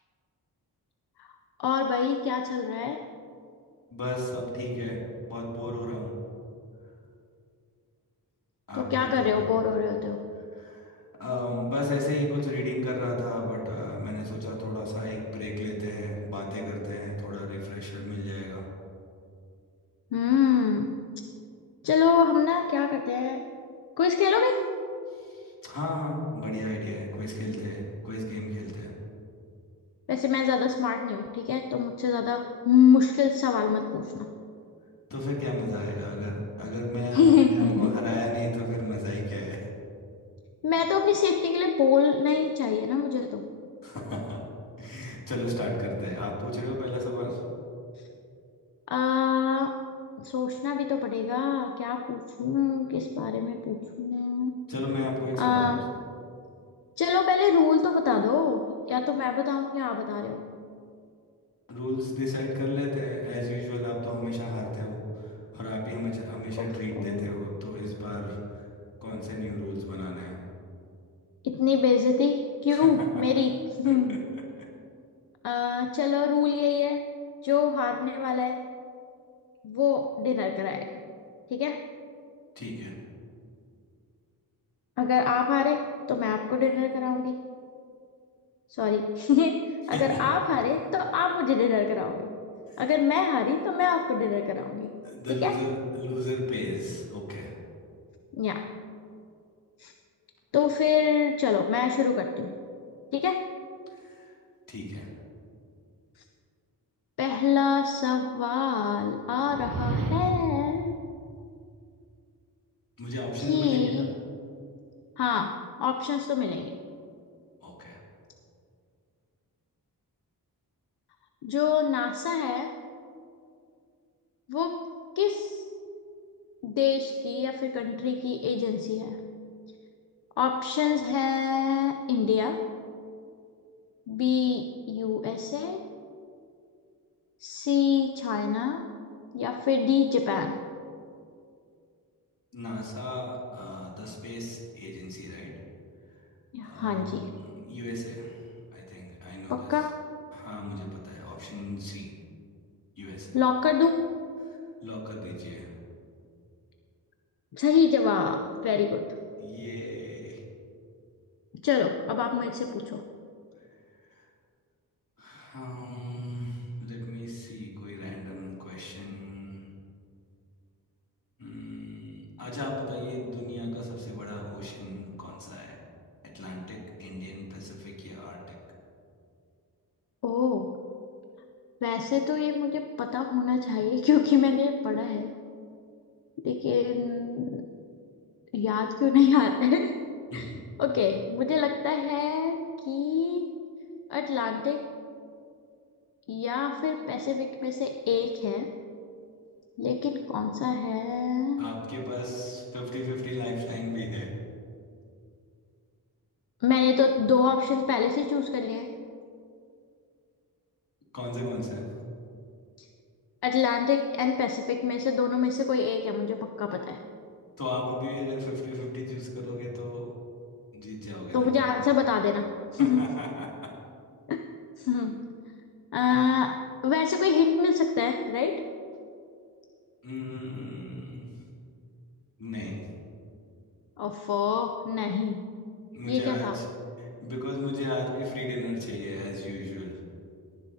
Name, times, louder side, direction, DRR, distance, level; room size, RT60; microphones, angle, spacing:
voice 1, 1.6-3.0 8.7-10.2 20.1-21.0 21.8-23.4 24.0-24.6 30.1-34.3 37.1-37.9 40.6-43.5 48.9-49.8 50.2-54.6 55.4-55.8 57.0-60.6 67.0-67.3 71.4-74.2 75.4-77.1 77.4-78.6 79.6-80.9 81.5-81.9 85.0-87.4 88.7-92.3 92.8-95.0 95.4-95.5 98.3-98.7 99.8-99.9 100.5-102.6 103.1-103.4 107.2-111.0 113.4-114.1 115.2-116.7 121.4-122.7 124.5-124.9 125.2-125.6 126.6-129.3 130.4-132.7 134.1-135.8 137.4-138.9 139.3-140.6 146.5-147.3 149.5-150.0 153.3-154.1 157.5-159.1 161.6-163.1 180.2-180.7 181.8-185.3 186.4-187.7 188.5-189.9 190.3-190.5 190.8-193.5 194.1-194.9 196.3-198.7 199.8-201.7 206.6-208.9 212.8-212.9 213.4-217.0 221.3-223.1 224.3-224.4 224.8-225.3 225.9-228.6 234.0-235.5 236.1-236.5, left 7 dB, 80° left, 6 dB, 0.6 m, -25 dB
voice 2, 3.9-6.1 8.7-9.5 10.3-18.7 25.1-28.9 35.1-39.7 43.8-44.4 44.8-47.4 54.7-55.7 61.7-68.7 69.0-70.5 72.7-73.1 73.8-74.6 82.6-82.9 89.9-90.3 92.7-92.8 95.0-97.5 103.9-104.3 104.7-105.1 113.0-114.1 117.6-118.0 142.5-145.5 146.6-149.9 150.3-152.1 153.0-153.4 154.4-155.7 159.4-160.4 163.6-163.7 164.1-164.3 165.2-169.7 171.4-175.8 176.2-178.4 190.3-190.4 201.6-204.3 211.1-211.9 217.6-220.1 220.7-221.5 222.8-223.7 230.0-231.3 232.4-232.9 235.9-236.6 237.0-240.0, left 1 dB, 55° left, -3 dB, 2.6 m, -34 dB
sound 1, 109.4-110.6, right 2 dB, 55° right, 1.0 m, -30 dB
18.0 x 10.5 x 2.7 m, 2.3 s
wide cardioid pair, 110°, 39 cm